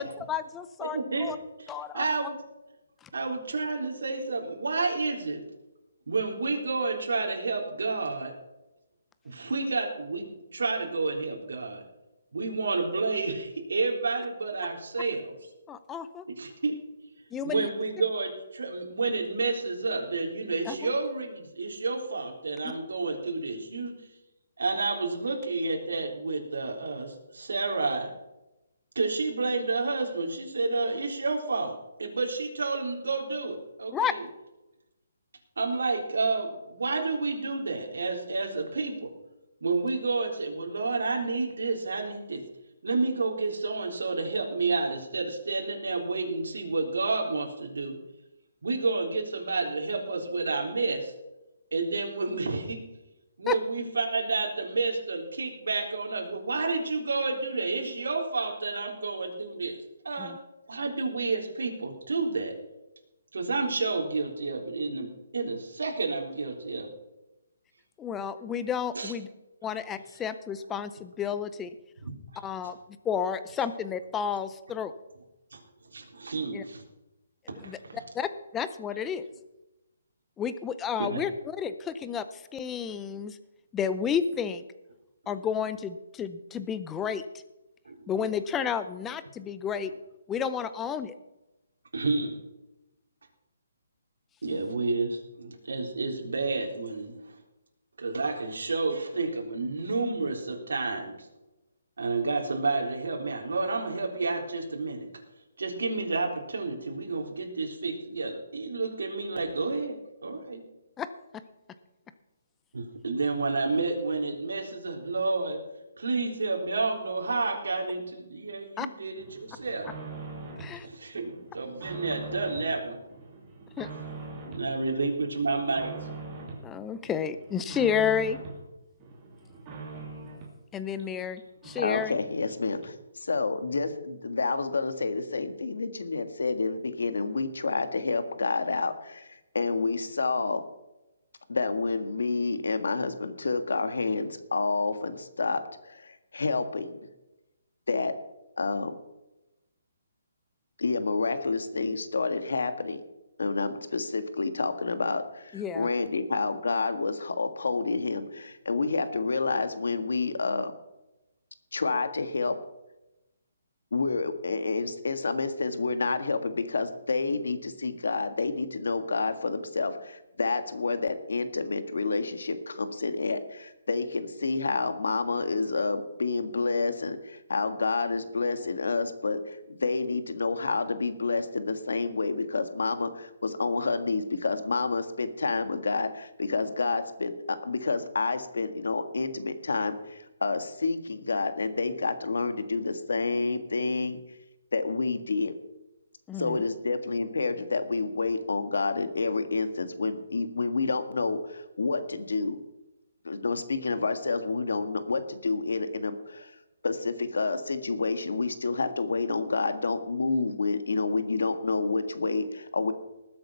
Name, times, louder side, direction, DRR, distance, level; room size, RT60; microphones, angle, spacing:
voice 1, 0.0-1.4 1.7-2.0 15.7-16.2 17.3-17.7 20.7-20.8 33.9-34.1 53.5-53.6 60.2-60.4 68.0-69.3 69.6-71.7 72.4-72.8 73.0-74.9 76.5-76.6 77.6-77.8 78.1-78.3 78.5-79.3 80.4-82.3 82.5-83.4 83.7-84.6 85.3-87.2 88.1-89.9 90.3-91.1 111.0-111.1 118.8-118.9 120.6-120.9 123.8-123.9 126.6-128.4 130.7-132.2 155.5-155.9 196.3-196.6, left 7 dB, 10° left, 13 dB, 0.5 m, -31 dB
voice 2, 0.8-2.4 3.1-5.4 6.1-8.3 9.2-11.8 12.3-15.4 16.4-16.8 17.4-23.9 24.6-28.1 29.0-34.3 35.6-39.1 39.6-42.4 42.8-48.0 48.6-51.1 51.7-52.8 53.4-59.8 60.0-60.3 60.7-62.5 63.3-65.1 65.3-66.9 68.9-69.1 72.0-72.7 75.5-75.6 75.9-76.8 77.5-78.0 81.0-81.3 87.9-88.0 91.9-92.4 94.4-97.3 98.0-101.3 102.0-105.1 105.6-110.6 112.7-115.6 116.0-119.9 120.8-123.0 124.5-126.1, right 3 dB, 85° right, 1 dB, 3.8 m, -30 dB
sound 1, 119.2-120.8 121.1-122.7 123.1-124.7 125.1-126.6 127.0-128.6 129.0-130.6 131.0-131.1 131.4-131.5 131.6-132.5 132.8-132.9, right 3 dB, 20° right, 2.6 m, -42 dB
voice 3, 131.8-133.0 133.2-140.6 141.5-147.0 147.9-148.2 148.6-149.0 150.8-153.0 153.4-160.7 161.7-162.6 163.9-194.2 194.7-195.5 196.4-202.6 203.2-206.5 206.8-212.9, left 4 dB, 90° left, 10 dB, 1.7 m, -29 dB
19.5 x 7.9 x 5.7 m, 0.96 s
hypercardioid pair, 175°, 0 cm